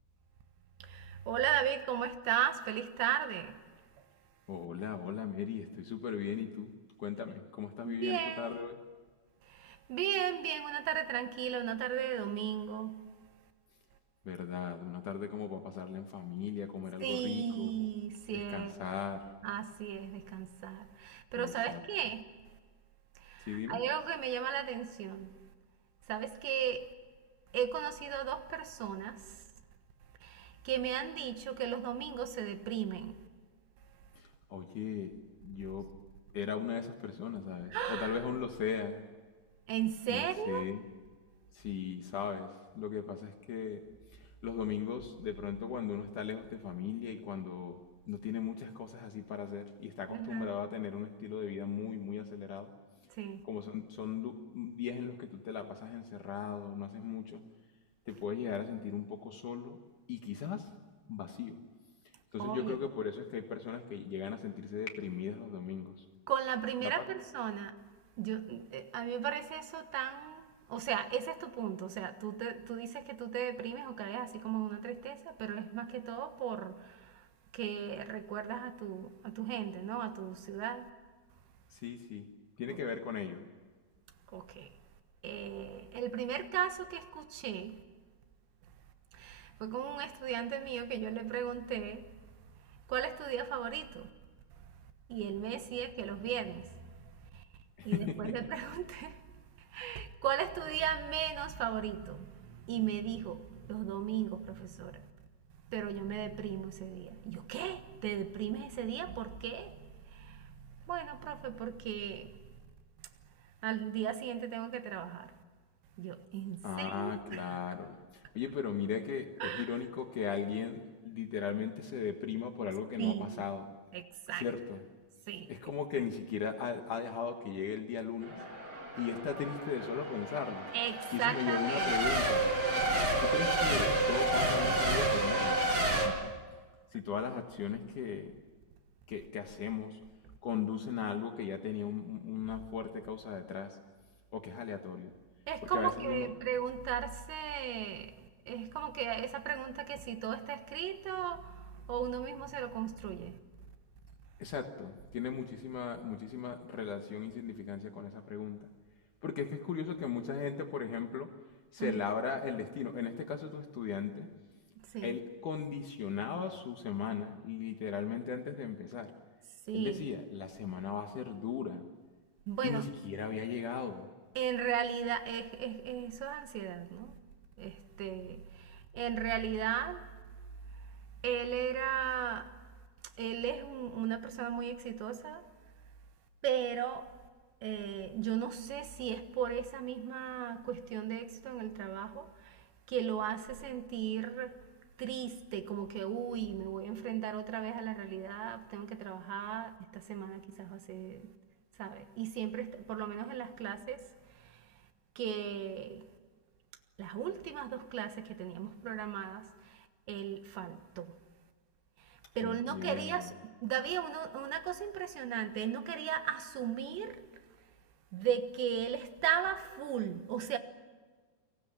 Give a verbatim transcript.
Hola David, ¿cómo estás? Feliz tarde. Hola, hola Mary, estoy súper bien. ¿Y tú? Cuéntame, ¿cómo estás viviendo esta tarde Bien, hoy? bien, bien, una tarde tranquila, una tarde de domingo. ¿Verdad? Una tarde como para pasarla en familia, comer algo rico, Sí, cierto. descansar. Así es, descansar. Pero ¿sabes Exacto. qué? Sí, dime. Hay algo que me llama la atención. ¿Sabes que he conocido dos personas que me han dicho que los domingos se deprimen? Oye, yo era una de esas personas, ¿sabes? O tal vez aún lo sea, ¿En no serio? sé. Sí, sabes. Lo que pasa es que los domingos, de pronto cuando uno está lejos de familia y cuando no tiene muchas cosas así para hacer y está Ajá. acostumbrado a tener un estilo de vida muy, muy acelerado, Sí. como son, son du- días en los que tú te la pasas encerrado, no haces mucho, te puedes llegar a sentir un poco solo y quizás vacío. Entonces yo creo Oye, que por eso es que hay personas que llegan a sentirse deprimidas los domingos. con la ¿Te ha primera pa- persona, yo, eh, a mí me parece eso tan, o sea, ese es tu punto, o sea, tú, te- tú dices que tú te deprimes o caes así como en una tristeza, pero es más que todo por que recuerdas a tu, a tu gente, ¿no? A tu ciudad. Sí, sí, tiene que ver con ello. Ok. Eh, el primer caso que escuché fue con un estudiante mío que yo le pregunté, ¿cuál es tu día favorito? Y él me decía que los viernes. Y después le pregunté, ¿cuál es tu día menos favorito? Y me dijo, los domingos, profesora. Pero yo me deprimo ese día. Y yo, ¿qué? ¿Te deprimes ese día? ¿Por qué? Bueno, profe, porque al día siguiente tengo que trabajar. Yo, ¿en serio? Ah, claro. Oye, pero mira que es irónico que alguien literalmente se deprima por algo que no ha Sí, pasado, exacto. ¿cierto? Es Sí, como que ni siquiera ha, ha dejado que llegue el día lunes y está triste de solo pensarlo. Y eso me lleva a una exactamente. pregunta. ¿Tú crees que todo pasa en esta vida por algo? Si todas las acciones que, que, que hacemos conducen a algo que ya tenía un- una fuerte causa detrás o que es aleatorio. Es Porque a como veces que uno, preguntarse, es como que esa pregunta que si todo está escrito o uno mismo se lo construye. exacto, tiene muchísima, muchísima relación y significancia con esa pregunta. Porque es que es curioso que mucha gente, por ejemplo, se Ujú. labra el destino. En este caso, tu estudiante, Sí, él condicionaba su semana literalmente antes de empezar. Él sí. decía, la semana va a ser dura. Y ni Bueno, siquiera había llegado. en realidad es, es- eso es ansiedad, ¿no? Este, en realidad él era, él es un- una persona muy exitosa, pero eh, yo no sé si es por esa misma cuestión de éxito en el trabajo que lo hace sentir triste, como que, uy, me voy a enfrentar otra vez a la realidad, tengo que trabajar, esta semana quizás va a ser, ¿sabes? Y siempre, está- por lo menos en las clases, que las últimas dos clases que teníamos programadas, él faltó. Pero él no quería, Entiendo. David, uno- una cosa impresionante, él no quería asumir de que él estaba full, o sea,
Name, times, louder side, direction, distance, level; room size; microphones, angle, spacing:
voice 1, 0.8-3.6 7.8-8.6 9.4-13.0 17.0-18.7 19.4-22.2 23.2-25.3 26.1-26.9 27.5-29.4 30.2-33.2 37.7-38.2 39.7-40.7 50.1-50.5 53.2-53.4 62.4-62.8 66.3-67.7 68.2-77.3 77.5-80.9 82.7-82.8 84.3-84.7 85.2-87.8 89.1-92.1 92.9-94.1 95.1-97.4 97.9-99.2 99.6-105.1 105.7-109.8 110.1-112.4 113.0-113.1 113.6-115.3 116.0-117.6 119.4-119.8 123.0-123.4 123.9-124.5 125.3-125.5 130.7-131.9 136.2-136.3 145.5-153.4 161.8-162.0 164.8-165.2 169.7-170.1 172.5-172.8 174.4-177.2 177.6-180.1 181.2-182.5 183.2-185.5 186.4-187.1 187.6-194.6 195.0-201.3 201.8-204.0 204.3-204.7 205.2-206.1 207.0-211.1 212.0-217.2 218.1-220.6, right 10 dB, 85° right, 3.6 m, -36 dB
voice 2, 4.5-6.7 7.0-8.8 14.2-17.8 18.3-19.2 21.4-21.8 23.5-23.8 34.2-35.1 35.4-35.8 36.3-39.0 40.1-40.8 41.5-43.8 44.1-47.8 48.1-52.7 53.4-57.4 58.1-59.8 60.1-60.7 61.1-61.6 62.3-66.1 66.8-66.9 81.7-82.3 82.6-83.4 97.8-98.3 116.6-123.7 124.4-124.8 125.5-128.4 129.0-130.7 131.1-132.5 133.2-136.3 136.9-138.3 139.1-140.0 140.4-143.8 144.3-145.1 145.7-146.3 154.4-158.7 159.2-161.3 161.7-164.3 165.0-169.1 169.7-171.8 172.6-174.1 212.4-213.3, left 7 dB, 60° left, 2.3 m, -38 dB
Race car auto racing / Accelerating revving vroom / Mechanisms, 128.2-136.1, right 1 dB, 25° right, 5.2 m, -30 dB
29.0 x 24.0 x 7.3 m
omnidirectional pair, 5.0 m